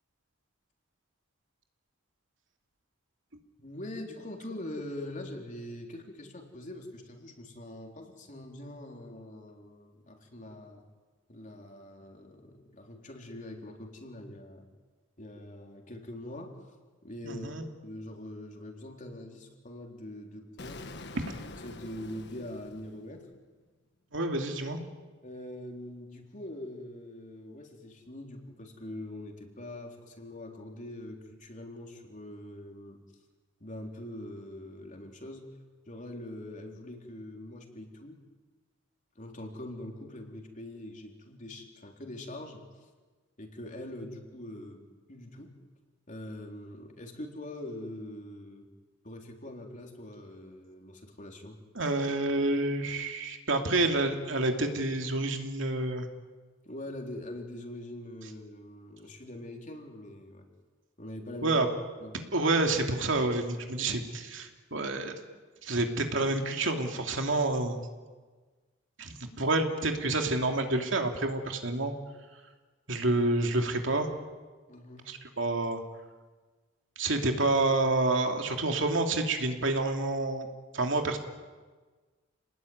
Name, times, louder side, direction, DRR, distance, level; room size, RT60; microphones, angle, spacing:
voice 1, 3.6-10.8 11.3-14.7 15.2-16.5 17.0-17.5 17.8-20.9 21.6-23.3 25.2-33.0 33.6-35.5 35.9-38.2 39.2-42.9 43.4-44.8 45.1-45.5 46.1-48.7 49.0-51.6 56.7-60.5 61.0-61.6 62.0-62.2 74.7-75.1, left 1 dB, 40° left, 2 dB, 4.0 m, -43 dB
voice 2, 17.2-17.6 24.1-24.8 51.7-56.1 61.4-61.7 62.3-65.1 65.6-67.8 69.0-71.9 72.9-74.1 75.1-75.8 77.0-80.5 80.7-81.2, right 2 dB, 70° right, 4 dB, 2.8 m, -28 dB
Explosion, 20.6-23.5, left 2 dB, 60° left, 1.6 m, -46 dB
29.0 x 20.0 x 9.6 m, 1.4 s
head